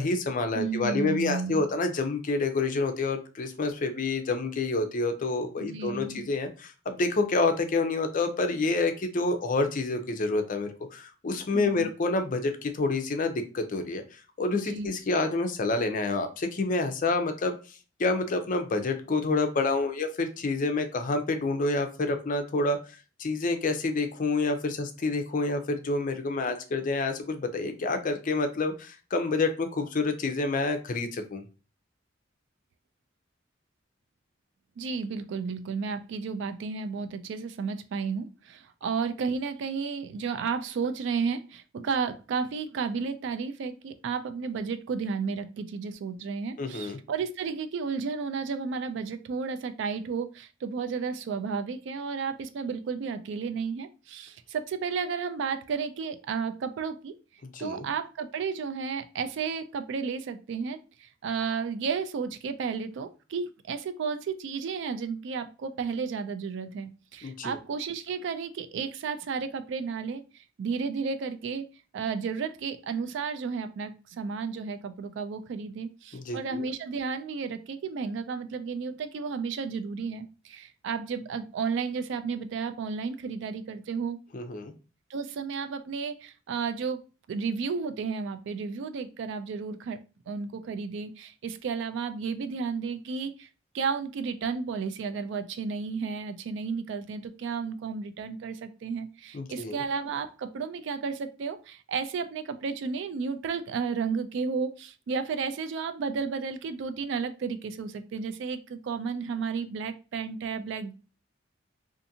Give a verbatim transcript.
ही सँभाला है। दिवाली में भी ऐसे हुँ। होता है ना जम के डेकोरेशन होती है और क्रिसमस पे भी जम के ही होती है, तो वही दोनों जी। चीज़ें हैं। अब देखो क्या होता है, क्या नहीं होता, पर ये है कि जो और चीज़ों की ज़रूरत है मेरे को, उसमें मेरे हुँ। को ना बजट की थोड़ी-सी ना दिक्कत हो रही है। और उसी जी। चीज़ की आज मैं सलाह लेने आया हूँ आपसे कि मैं ऐसा मतलब क्या मतलब अपना बजट को थोड़ा बढ़ाऊँ या फिर चीज़ें मैं कहाँ पे ढूँढूँ या फिर अपना थोड़ा चीज़ें कैसी देखूँ या फिर सस्ती देखूँ या फिर जो मेरे को मैच कर जाए, ऐसा कुछ बताइए क्या करके मतलब कम बजट में खूबसूरत चीज़ें मैं खरीद सकूँ? जी, बिल्कुल, बिल्कुल। मैं आपकी जो बातें हैं बहुत अच्छे से समझ पाई हूँ और कहीं न कहीं जो आप सोच रहे हैं वो का काफ़ी काबिल-ए-तारीफ़ है कि आप अपने बजट को ध्यान में रख के चीज़ें सोच रहे हैं। हुँ, हुँ। और इस तरीके की उलझन होना जब हमारा बजट थोड़ा-सा टाइट हो तो बहुत ज़्यादा स्वाभाविक है और आप इसमें बिल्कुल भी अकेले नहीं हैं। सबसे पहले अगर हम बात करें कि अ, कपड़ों की, तो जी। आप कपड़े जो हैं ऐसे कपड़े ले सकते हैं अ, ये सोच के पहले तो कि ऐसे कौन-सी चीज़ें हैं जिनकी आपको पहले ज़्यादा ज़रूरत है। जी। आप कोशिश ये करें कि एक साथ सारे कपड़े ना लें, धीरे-धीरे करके अ, ज़रूरत के अनुसार जो है अपना सामान जो है कपड़ों का वो खरीदें। जी, और जी। हमेशा ध्यान में ये रखें कि महँगा का मतलब ये नहीं होता कि वो हमेशा ज़रूरी है। आप जब अ, ऑनलाइन जैसे आपने बताया आप ऑनलाइन खरीदारी करते हो, हुँ, हुँ। तो उस समय आप अपने अ, जो रिव्यू होते हैं वहाँ पे रिव्यू देखकर आप ज़रूर ख उनको खरीदें। इसके अलावा आप ये भी ध्यान दें कि क्या उनकी रिटर्न पॉलिसी अगर वो अच्छे नहीं हैं, अच्छे नहीं निकलते हैं तो क्या उनको हम रिटर्न कर सकते हैं। इसके जी। अलावा आप कपड़ों में क्या कर सकते हो, ऐसे अपने कपड़े चुनें न्यूट्रल अ, रंग के हो या फिर ऐसे जो आप बदल-बदल के दो तीन अलग तरीके से हो सकते हैं। जैसे एक कॉमन हमारी ब्लैक पैंट है, ब्लैक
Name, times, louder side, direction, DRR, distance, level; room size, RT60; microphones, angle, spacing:
voice 1, 0.0-14.0 14.4-17.5 18.0-22.8 23.2-31.4 46.6-47.0 57.4-57.8 67.2-67.6 76.1-76.7 84.3-84.7 99.3-99.8, left 3 dB, 45° left, 7 dB, 0.5 m, -28 dB
voice 2, 0.5-1.7 5.6-6.3 11.5-11.9 14.5-14.9 34.8-57.1 57.6-71.7 71.9-84.2 85.1-87.0 87.3-90.0 90.3-93.5 93.7-110.9, right 5 dB, 70° right, 9 dB, 0.3 m, -33 dB
2.5 x 2.5 x 2.7 m, 0.33 s
head